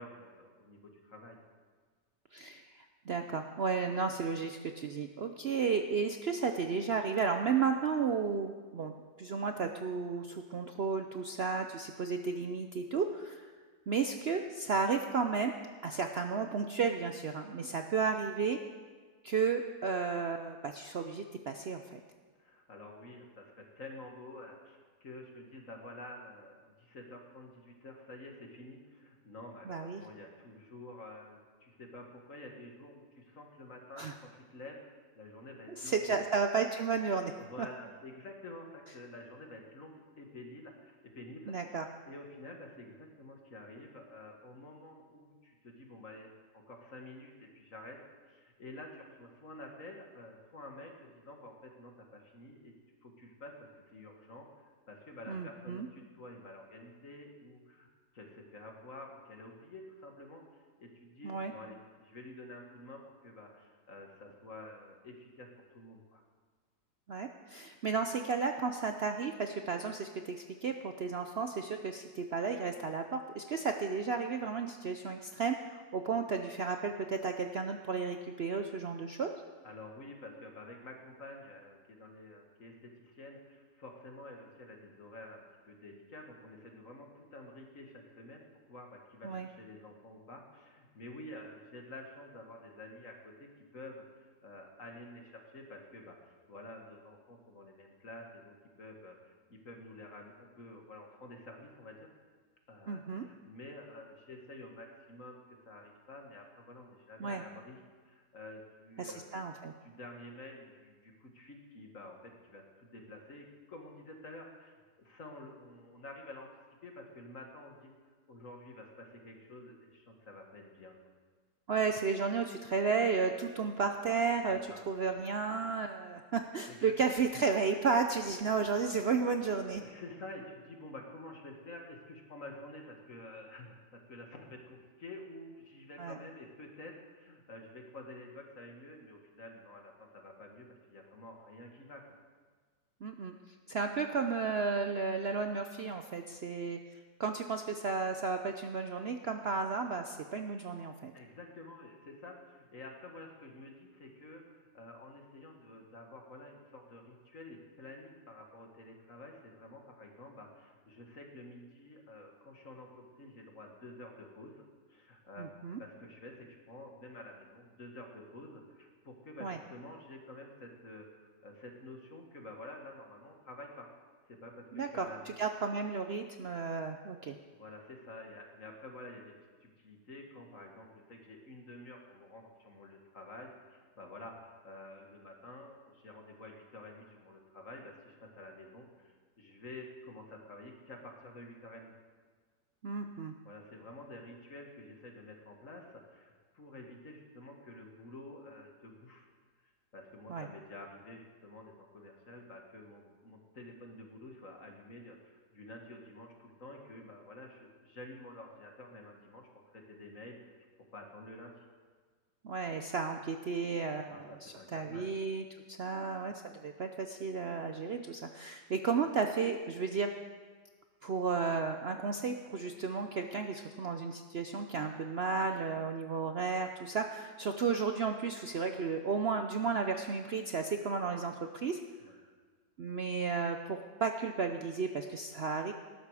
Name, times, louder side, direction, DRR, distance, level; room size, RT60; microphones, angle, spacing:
voice 1, 0.0-1.4 22.4-34.8 35.2-36.2 37.4-48.0 48.3-52.7 53.0-57.9 58.1-60.4 60.8-66.2 79.6-99.2 99.5-102.1 102.7-109.4 109.8-116.5 116.8-117.9 118.3-120.9 124.4-124.8 126.7-126.9 129.7-142.2 151.1-173.9 174.3-175.5 177.5-179.4 179.6-191.9 193.2-199.3 199.6-210.4 210.8-211.7 214.1-215.2 232.0-232.1, left 2 dB, 45° left, 2 dB, 2.2 m, -50 dB
voice 2, 2.3-8.9 9.2-13.5 13.9-15.5 15.8-18.6 19.2-22.0 29.7-30.0 34.0-34.1 35.8-37.3 37.6-37.7 41.5-41.8 55.3-55.9 61.2-61.5 67.1-79.3 89.2-89.5 102.9-103.3 107.2-107.4 109.0-109.7 121.7-124.6 124.9-129.8 136.0-136.2 143.0-143.4 143.7-146.8 147.2-151.1 165.4-165.8 169.4-169.6 174.7-175.1 175.4-177.3 192.8-193.3 200.3-200.5 212.4-220.1 221.0-231.8 232.8-235.7, right 5 dB, 90° right, 6 dB, 0.5 m, -33 dB
19.0 x 12.0 x 4.9 m, 1.5 s
omnidirectional pair, 2.0 m